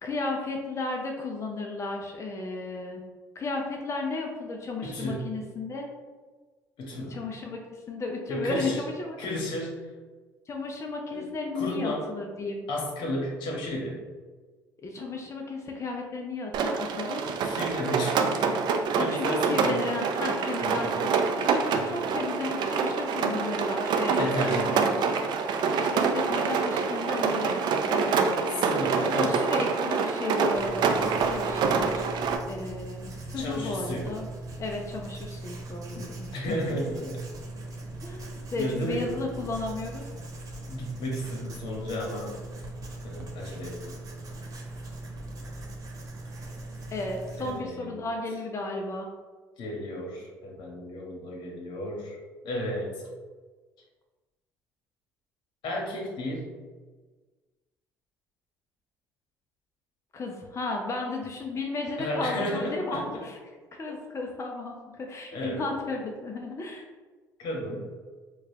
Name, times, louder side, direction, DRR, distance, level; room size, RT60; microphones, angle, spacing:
voice 1, 0.0-3.0 3.4-5.9 7.1-7.6 7.9-9.2 10.5-12.6 14.8-17.2 18.9-21.1 21.4-25.2 25.7-28.6 29.0-32.0 32.5-34.3 34.6-36.6 38.0-40.1 46.9-49.1 60.1-63.4 63.7-66.9, left 2 dB, 35° left, 1 dB, 0.6 m, -34 dB
voice 2, 4.8-5.4 6.8-7.2 8.3-8.8 9.2-9.9 11.1-12.1 12.7-14.0 17.4-18.7 19.0-19.8 20.6-21.0 24.2-24.7 28.7-29.4 33.4-34.1 35.9-37.3 38.6-39.1 40.7-42.3 43.0-43.9 47.4-48.0 49.6-52.2 52.4-53.0 55.6-56.5 62.0-63.0 65.3-65.6 67.4-67.9, left 1 dB, 65° left, -1 dB, 1.1 m, -33 dB
Rain, 16.5-32.4, right 5 dB, 60° right, 0.4 m, -26 dB
Writing, 30.5-47.6, right 2 dB, 40° right, 1.0 m, -40 dB
4.6 x 2.4 x 2.8 m, 1.3 s
hypercardioid pair, 65°, 9 cm